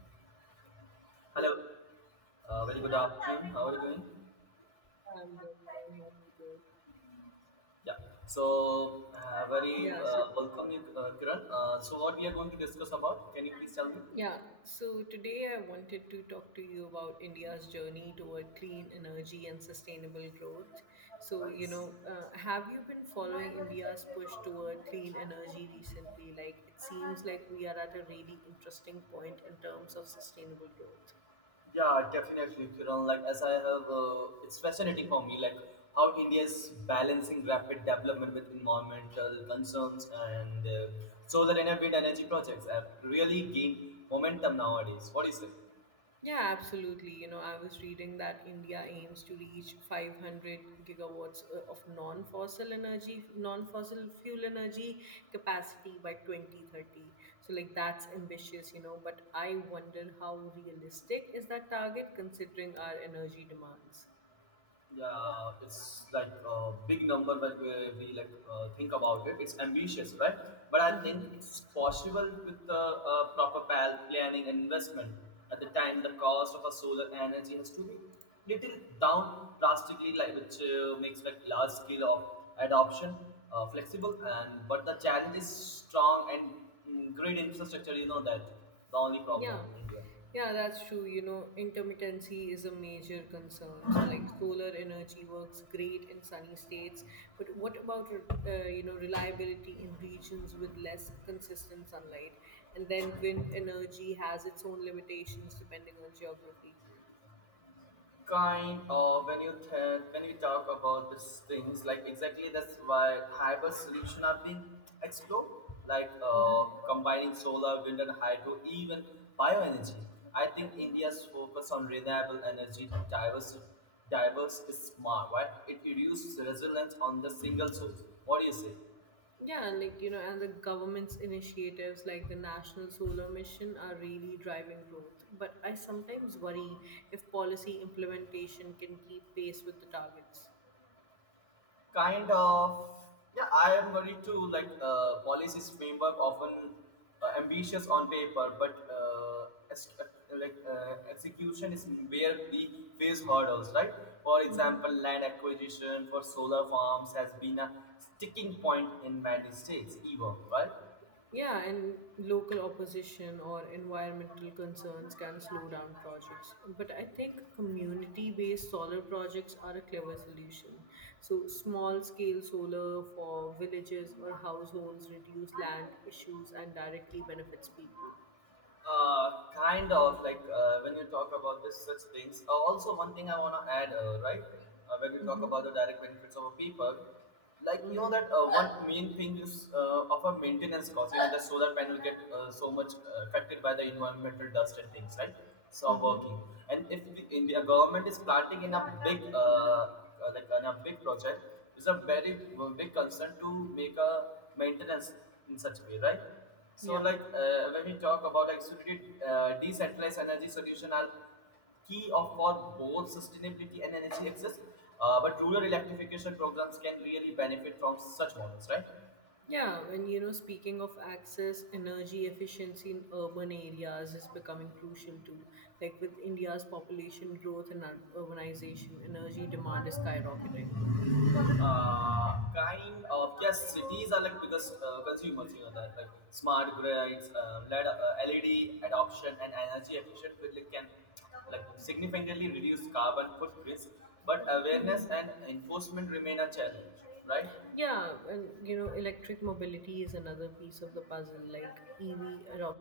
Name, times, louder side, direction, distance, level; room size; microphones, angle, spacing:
voice 1, 2.4-4.0 5.7-5.8 7.1-7.3 7.8-8.0 8.3-14.0 21.4-21.6 23.2-26.2 26.8-27.4 29.3-29.4 29.6-29.9 31.7-35.6 35.9-40.9 41.3-43.8 44.1-45.5 64.9-70.4 70.7-75.2 75.5-78.0 78.5-82.3 82.6-83.2 83.5-86.5 86.9-88.5 88.9-90.0 93.8-94.3 98.3-98.4 99.1-99.2 100.4-100.6 102.1-102.2 103.0-103.5 107.8-107.9 108.3-114.7 115.0-115.5 115.8-119.0 119.4-120.1 120.3-123.6 124.1-127.9 128.3-128.7 141.9-142.8 143.3-146.7 147.2-152.7 153.0-153.9 154.2-157.7 158.2-160.7 165.0-165.6 166.2-166.5 174.3-174.4 175.5-175.9 177.2-177.3 177.9-178.2 178.8-187.0 187.6-195.3 195.7-196.4 196.7-199.9 200.2-201.4 201.8-204.3 204.6-205.1 205.5-206.2 206.8-211.1 211.9-214.6 215.0-218.9 224.2-224.4 228.6-236.1 236.4-240.9 241.3-243.8 244.2-247.7 251.6-252.4, left 1 dB, 25° left, 3.1 m, -33 dB
voice 2, 5.1-6.1 6.4-6.6 9.8-10.3 14.1-20.7 20.9-31.0 46.2-64.0 70.9-71.2 89.3-89.7 90.0-106.7 116.3-116.7 129.4-140.5 154.5-154.8 161.3-178.2 185.2-185.6 187.8-188.2 195.9-196.3 206.8-207.1 219.4-230.8 244.7-245.1 247.7-251.7 252.0-252.7, right 3 dB, 35° right, 1.9 m, -41 dB
27.0 x 25.0 x 8.0 m
omnidirectional pair, 1.3 m